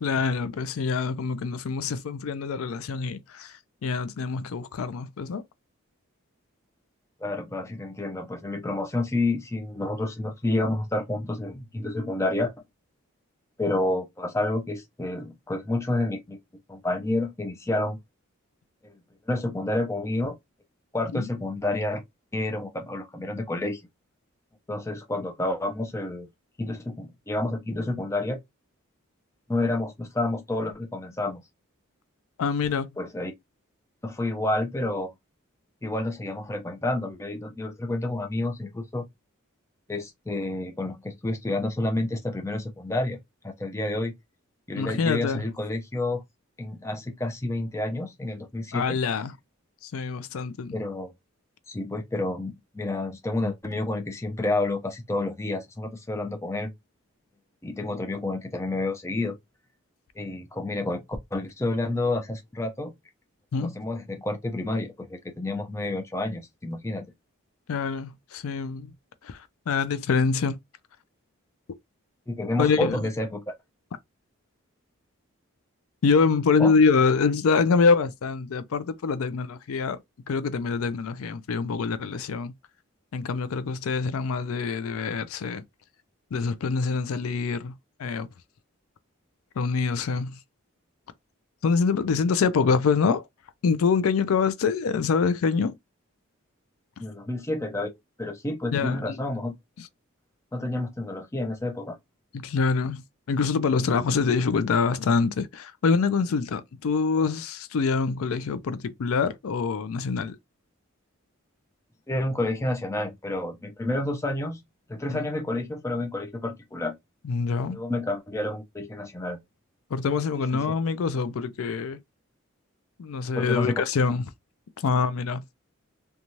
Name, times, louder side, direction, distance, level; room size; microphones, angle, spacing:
voice 1, 0.0-5.4 21.1-21.3 32.4-32.9 44.8-45.4 48.7-49.4 49.8-50.7 63.5-63.8 67.7-68.9 69.2-70.5 72.6-73.0 76.0-80.0 80.3-82.5 83.1-85.6 86.3-87.7 88.0-88.3 89.6-90.4 91.6-93.2 93.6-95.8 98.7-99.2 99.8-99.9 102.4-110.4 115.1-115.3 117.2-117.8 119.9-122.0 123.0-124.2 124.8-125.4, left 5 dB, 80° left, 0.4 m, -25 dB
voice 2, 7.2-12.5 13.6-16.4 16.7-18.0 18.8-19.0 19.3-20.4 20.9-22.0 22.3-23.8 24.7-26.3 26.6-28.4 29.5-31.4 33.0-33.3 34.0-35.1 35.8-39.1 39.9-43.2 43.4-44.1 44.7-46.2 46.6-49.0 50.7-51.1 51.7-56.7 57.6-59.4 60.2-61.0 61.3-62.9 63.6-67.0 72.3-73.5 76.6-76.7 97.0-97.9 98.2-99.5 100.5-102.0 112.1-114.6 114.9-117.0 117.7-119.4 120.5-120.7 123.4-123.8, left 2 dB, 15° left, 0.4 m, -29 dB
3.0 x 2.2 x 2.6 m
head